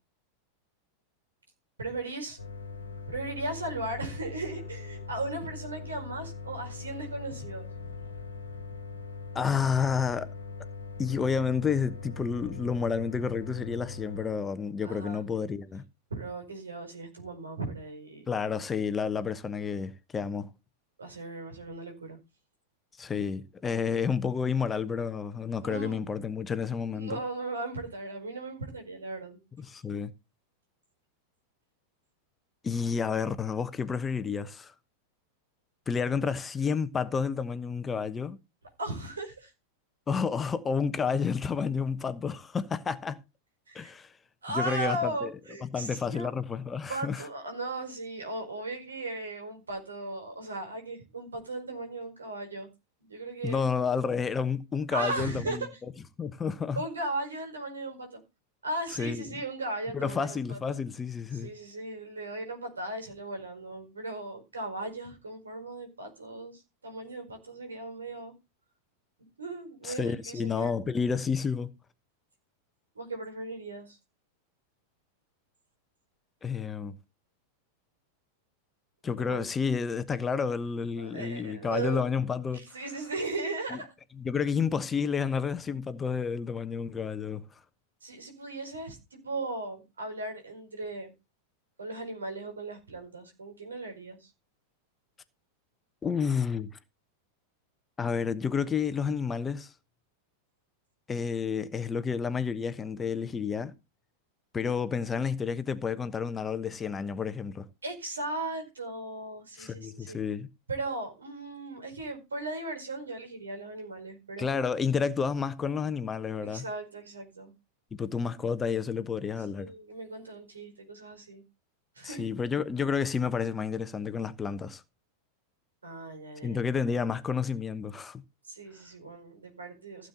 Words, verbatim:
¿Preferís, preferirías salvar a una persona que amás o a cien desconocidos? Ah, y obviamente, tipo, lo moralmente correcto sería la cien, pero yo creo que no Ajá, podría. pero qué sé yo, si es tu mamá por ahí, Claro, sí, la, la persona que, que amo. va a ser, va a ser una locura. Sí, eh, es un poco inmoral, pero no creo que me No, importe mucho en ese momento. no, no me va a importar, a mí no me importaría, la verdad. Sí. Y a ver, ¿vos qué preferirías? ¿Pelear contra cien patos del tamaño de un caballo? ¿O, o un caballo del tamaño de un pato? Yo creo que es ¡Oh! bastante, bastante fácil la cien respuesta. patos. No, sí, o- obvio que eh, un pato, o sea, hay que un pato del tamaño de un caballo. Yo creo que No, un... no, al revés, era un, un caballo del ¡Ah! tamaño de un pato. Un caballo del tamaño de un pato. Ah, sí, sí, sí, Sí, un caballo del pero tamaño de un fácil, pato. fácil, sí, sí, Sí, sí. sí, sí, le doy una patada y sale volando. Pero caballos con forma de patos, tamaño de pato sería medio, medio Sí, sí, difícil ver. no, peligrosísimo. ¿Vos qué preferirías? Eh, yo creo, sí, está claro, el, el- el Eh, caballo del tamaño de un pato. sí, sí, sí. Yo creo que es imposible ganarle a cien patos del tamaño de un caballo. Si, si pudieses, tipo, hablar entre con los animales o con las plantas, ¿con quién hablarías? Uf. A ver, yo creo que los animales eh, es lo que la mayoría de gente elegiría, pero pensar en las historias que te puede contar un árbol de cien años, por ejemplo. Exacto, Sí, sí, sí, sí, sí. sí. Pero mm, es que por la diversión yo elegiría a los animales, pero... Claro, interactúas más con los animales, ¿verdad? Exacto, exacto. Tipo tu mascota y eso le podrías hablar. Sí, que me cuenta un chiste, cosas así. Sí, pero yo, yo creo que sí me parece más interesante con las plantas. Ah, ya, ya, Siento que ya. tendría más conocimiento. Sí, sí, sí, bueno, de parte, o sea,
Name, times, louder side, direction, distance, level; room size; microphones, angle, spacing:
voice 1, 1.8-2.4 3.1-7.7 14.8-15.2 16.1-18.3 21.0-22.2 25.7-26.0 26.9-29.4 38.8-39.5 43.7-43.9 44.4-46.3 46.9-52.7 53.0-53.7 54.9-55.6 56.7-58.2 58.6-60.8 61.3-68.3 69.4-70.7 72.9-74.0 79.0-79.4 81.0-82.0 82.5-83.9 88.0-91.1 91.8-94.3 107.8-110.2 110.7-114.5 116.5-117.5 119.6-121.4 121.9-122.3 125.8-126.7 128.5-130.1, right 2 dB, 75° right, 4.9 m, -37 dB
sound 1, 2.4-14.3, left 4 dB, 70° left, 1.6 m, -41 dB
voice 2, 9.3-10.3 11.0-15.8 18.3-20.5 23.0-27.2 29.6-30.1 32.6-34.7 35.9-38.4 40.1-43.2 43.7-44.1 44.5-45.3 45.6-47.2 53.4-55.9 56.2-56.8 58.9-59.4 59.9-61.5 69.8-71.7 76.4-77.0 79.0-82.6 83.7-83.8 84.2-87.4 96.0-96.7 98.0-99.7 101.1-103.7 104.5-107.7 109.6-110.5 114.4-116.6 118.0-119.7 122.0-124.8 126.4-128.2, left 6 dB, 20° left, 1.1 m, -30 dB
15.5 x 7.9 x 4.0 m
figure-of-eight pair, 90°, 0 cm